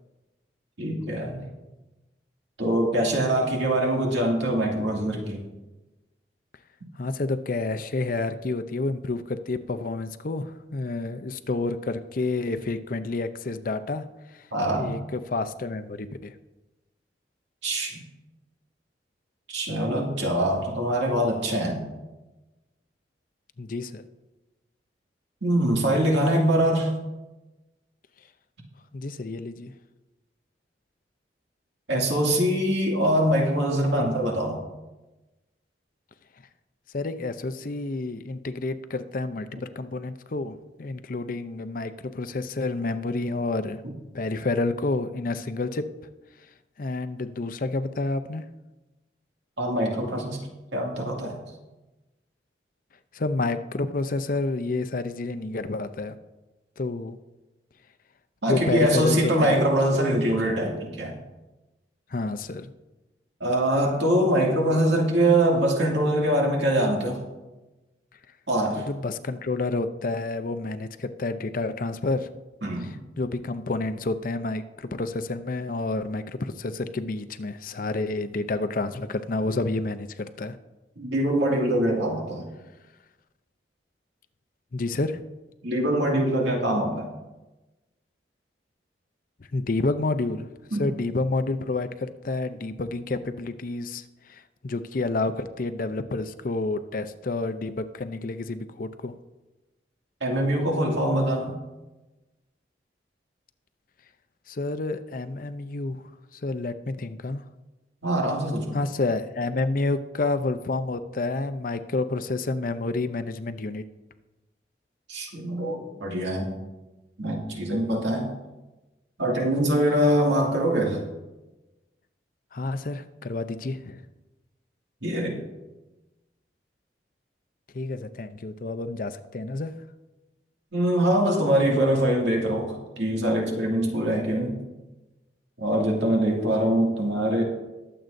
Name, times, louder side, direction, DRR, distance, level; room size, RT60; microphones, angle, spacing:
voice 1, 0.8-1.4 2.6-5.4 14.5-14.9 17.6-18.0 19.5-21.8 25.4-26.9 31.9-34.6 49.6-50.4 50.7-51.4 58.4-61.2 63.4-67.2 68.5-68.8 72.6-73.0 81.0-82.5 85.6-87.1 90.7-90.9 100.2-101.5 108.0-108.8 115.1-116.5 117.2-118.3 119.2-121.0 125.0-125.4 130.7-134.6 135.6-137.4, right 1 dB, 85° right, -1 dB, 2.2 m, -23 dB
voice 2, 7.0-14.0 14.3-14.5 14.8-16.3 23.6-24.0 28.9-29.7 36.9-43.8 44.1-45.8 46.8-48.5 53.1-56.1 56.8-57.2 58.5-59.5 62.1-62.7 68.8-72.3 72.8-80.6 84.7-85.2 89.5-90.5 90.8-99.1 104.5-106.0 106.3-107.4 108.7-113.8 122.5-124.0 127.7-129.7, left 3 dB, 50° left, 10 dB, 0.6 m, -29 dB
21.5 x 7.7 x 2.6 m, 1.1 s
head